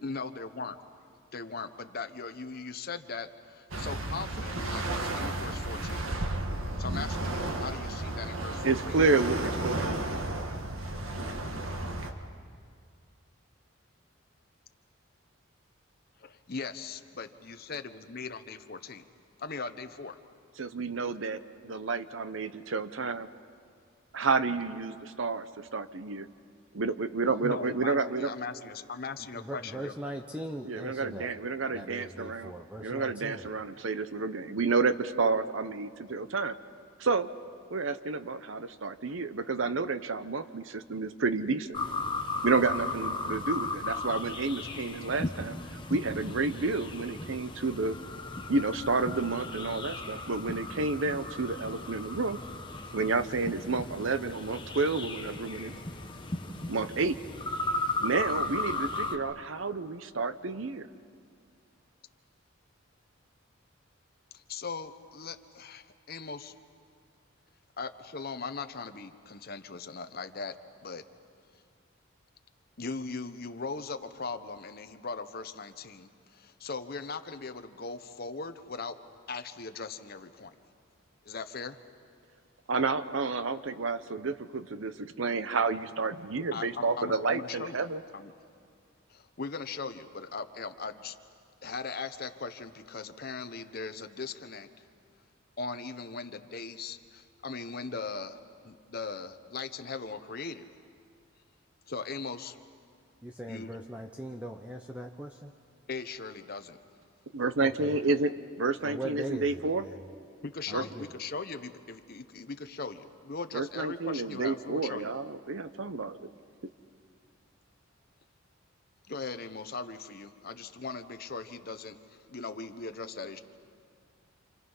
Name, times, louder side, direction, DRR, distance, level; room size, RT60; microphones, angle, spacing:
voice 1, 0.0-0.8 1.3-6.1 6.8-9.0 16.2-19.0 19.4-20.2 27.4-29.9 64.3-66.5 67.8-70.6 70.8-71.0 72.8-79.0 79.3-80.5 81.3-81.8 86.5-87.8 88.1-88.3 89.1-91.2 91.6-94.8 95.6-100.6 101.9-102.6 103.5-103.8 105.9-106.6 110.4-115.1 119.1-123.4, left 4 dB, 50° left, 9 dB, 1.0 m, -39 dB
sound 1, 3.7-12.1, right 1 dB, 85° right, 1.7 m, -33 dB
voice 2, 8.6-10.0 20.6-23.3 24.1-26.3 26.7-28.3 30.6-32.5 32.8-36.5 37.0-37.3 37.7-41.7 42.4-48.0 48.5-52.4 52.9-55.8 56.7-57.2 58.0-60.9 82.7-88.0 107.3-109.9 110.7-110.8 113.5-116.2, right 4 dB, 70° right, 13 dB, 0.8 m, -30 dB
voice 3, 29.4-31.3 31.7-33.4 103.2-105.5 107.6-108.0 108.8-109.9 110.7-111.0, right 1 dB, 5° right, 3 dB, 0.8 m, -40 dB
sound 2, 41.7-59.2, left 2 dB, 25° left, 1.1 m, -36 dB
28.5 x 27.5 x 5.6 m, 2.2 s
head